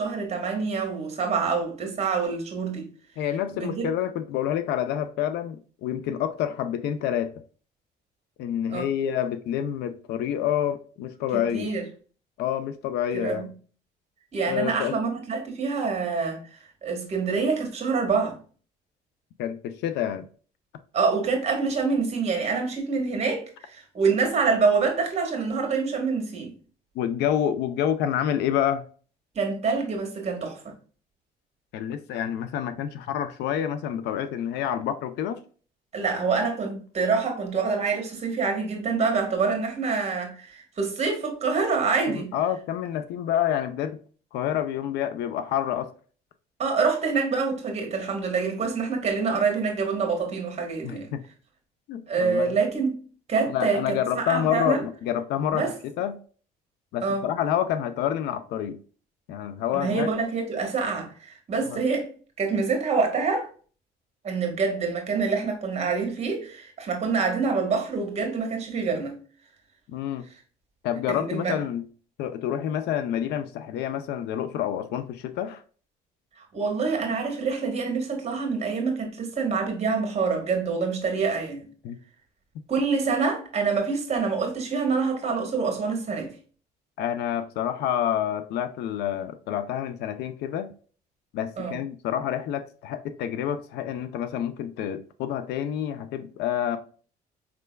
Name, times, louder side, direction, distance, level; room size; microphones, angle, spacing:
voice 1, 0.0-2.9 3.5-3.9 8.7-8.9 11.5-11.8 13.1-13.5 14.3-16.4 16.8-18.4 20.9-26.5 29.3-30.7 35.9-42.3 46.6-51.1 52.1-53.0 53.3-54.8 55.5-55.7 57.0-57.2 59.7-62.1 62.4-63.5 64.2-69.2 71.1-71.6 76.5-81.7 82.7-86.3 91.6-91.8, right 4 dB, 40° right, 1.6 m, -26 dB
voice 2, 3.2-7.3 8.4-11.7 12.4-13.5 14.4-15.0 19.4-20.3 27.0-28.8 31.7-35.4 42.1-44.0 44.3-45.9 50.8-51.2 51.9-52.5 53.5-56.2 56.9-58.8 59.3-60.1 61.6-61.8 69.9-70.2 70.8-71.8 72.2-75.6 81.8-82.0 82.5-82.6 87.0-90.7 91.3-96.8, left 10 dB, 85° left, 0.6 m, -28 dB
5.0 x 3.3 x 2.2 m
cardioid pair, 110°, 17 cm